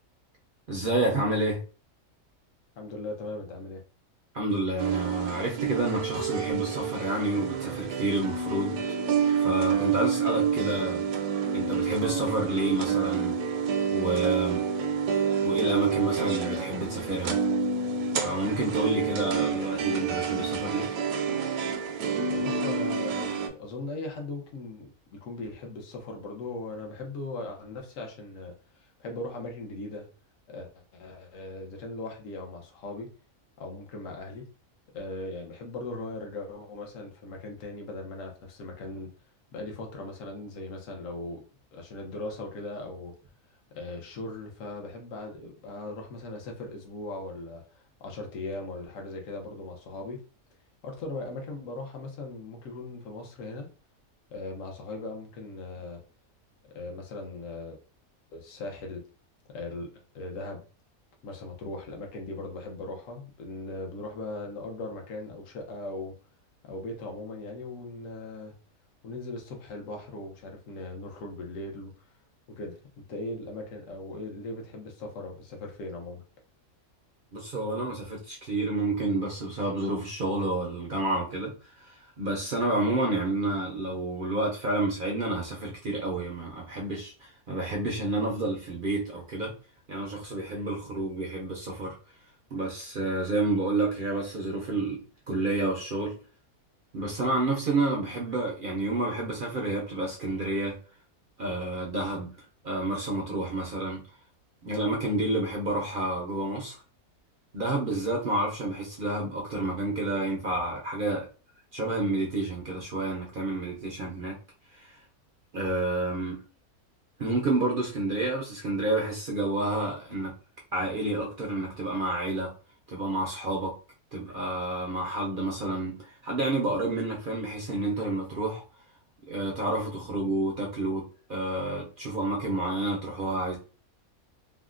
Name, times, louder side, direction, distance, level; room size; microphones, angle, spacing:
voice 1, 0.7-1.6 4.3-8.8 9.4-11.1 11.5-13.4 13.9-14.7 15.4-17.4 18.2-20.9 77.3-89.5 89.9-92.0 92.5-96.2 96.9-100.8 101.4-102.3 102.6-104.0 104.6-106.8 107.5-111.3 111.7-114.4 114.7-115.0 115.5-116.5 117.2-120.3 120.7-122.5 122.9-123.7 124.1-128.6 129.3-133.6, right 2 dB, 60° right, 0.5 m, -29 dB
voice 2, 2.8-3.8 22.1-30.1 30.5-33.1 33.6-34.4 34.9-39.1 39.5-41.4 41.7-43.1 43.7-50.2 50.8-53.7 54.3-56.0 56.7-57.8 58.3-59.0 59.5-59.9 60.1-60.6 61.2-66.1 66.6-68.5 69.0-71.9 72.5-72.8 73.1-76.2, left 2 dB, 65° left, 1.1 m, -39 dB
sound 1, 4.8-23.5, right 6 dB, 80° right, 1.0 m, -28 dB
3.5 x 2.1 x 2.4 m
omnidirectional pair, 1.5 m